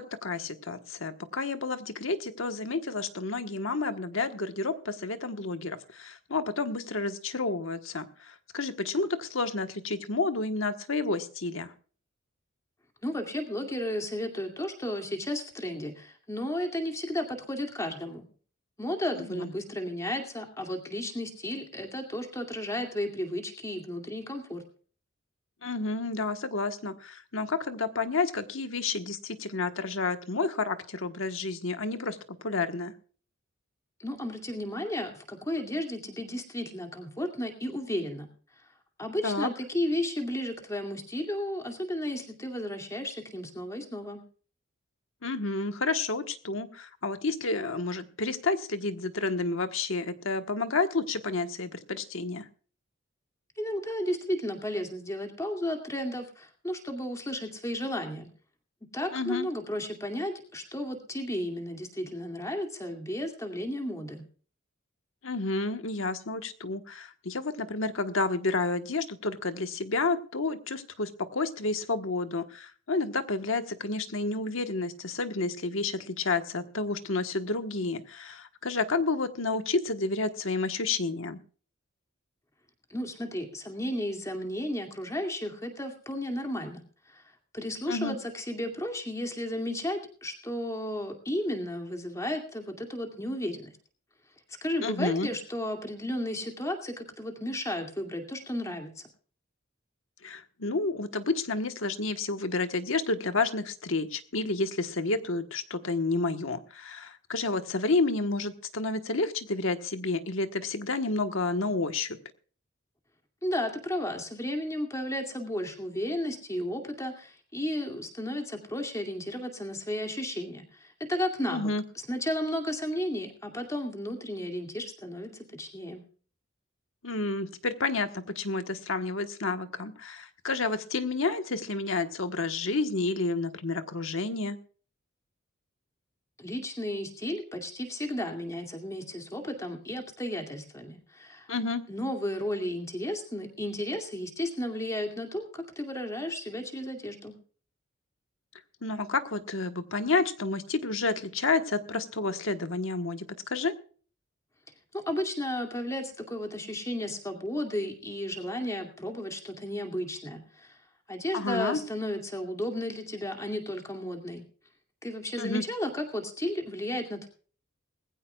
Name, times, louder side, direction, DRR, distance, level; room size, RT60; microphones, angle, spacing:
voice 1, 0.0-11.7 19.1-19.5 25.6-32.9 39.2-39.5 45.2-52.4 59.1-59.5 65.2-81.4 87.9-88.2 94.8-95.3 100.2-112.2 121.5-121.8 127.0-134.6 141.5-141.8 148.8-153.7 161.3-161.8 165.4-165.6, left 3 dB, 80° left, 8 dB, 1.3 m, -30 dB
voice 2, 13.0-18.3 18.8-24.6 34.0-38.3 39.0-44.2 53.6-58.3 58.9-64.2 82.9-86.8 87.1-93.7 94.6-99.0 113.4-121.7 122.1-126.0 136.4-141.5 141.9-147.3 154.9-160.8 161.1-164.4 165.0-167.3, left 1 dB, 15° left, 4 dB, 2.3 m, -33 dB
20.5 x 15.5 x 2.3 m, 0.41 s
head